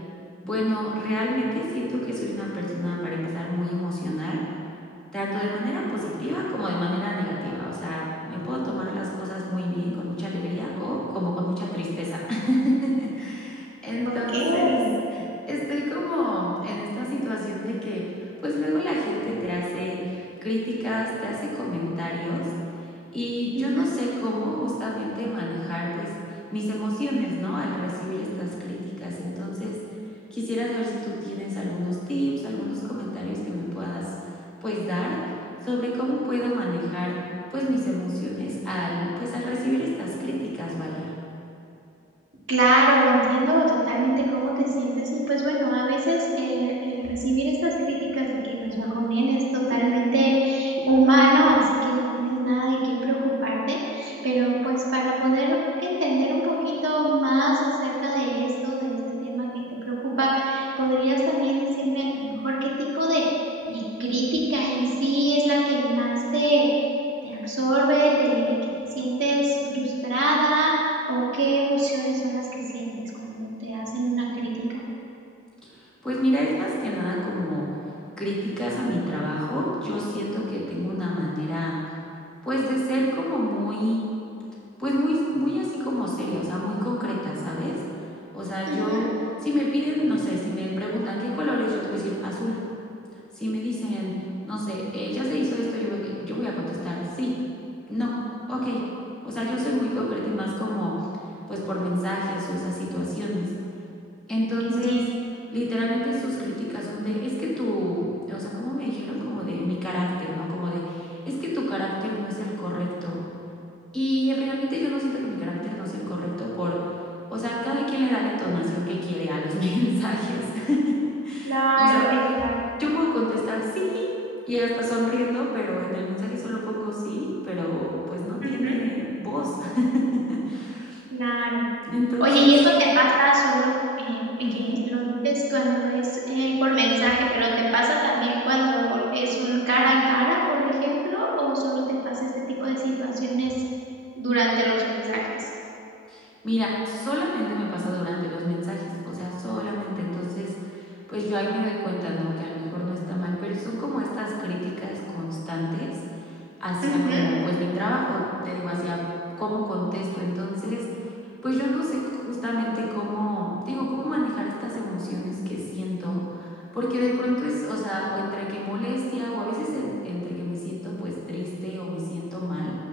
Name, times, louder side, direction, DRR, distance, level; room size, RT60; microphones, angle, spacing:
voice 1, 0.4-4.4 5.1-14.8 15.1-22.5 23.1-26.1 26.5-29.8 30.3-34.3 34.6-35.2 35.6-37.2 37.5-41.1 75.7-77.7 78.2-81.8 82.4-84.1 84.8-87.8 88.3-89.1 89.4-92.6 93.3-97.4 97.9-98.2 98.5-98.8 99.2-101.0 101.5-103.5 104.3-105.0 105.5-113.2 113.9-116.9 117.3-122.1 122.8-124.1 124.5-131.0 131.9-132.5 134.4-134.8 146.1-159.0 159.4-161.1 161.4-172.7, equal, 5° left, -7 dB, 1.4 m, -28 dB
voice 2, 14.1-14.9 23.5-23.9 42.5-63.2 63.7-66.7 67.2-74.8 88.7-89.1 104.7-105.0 121.4-122.8 128.4-128.8 131.1-131.7 132.2-143.5 144.1-145.4 156.8-157.3, right 1 dB, 70° right, -4 dB, 1.7 m, -23 dB
6.9 x 5.9 x 7.3 m, 2.7 s
head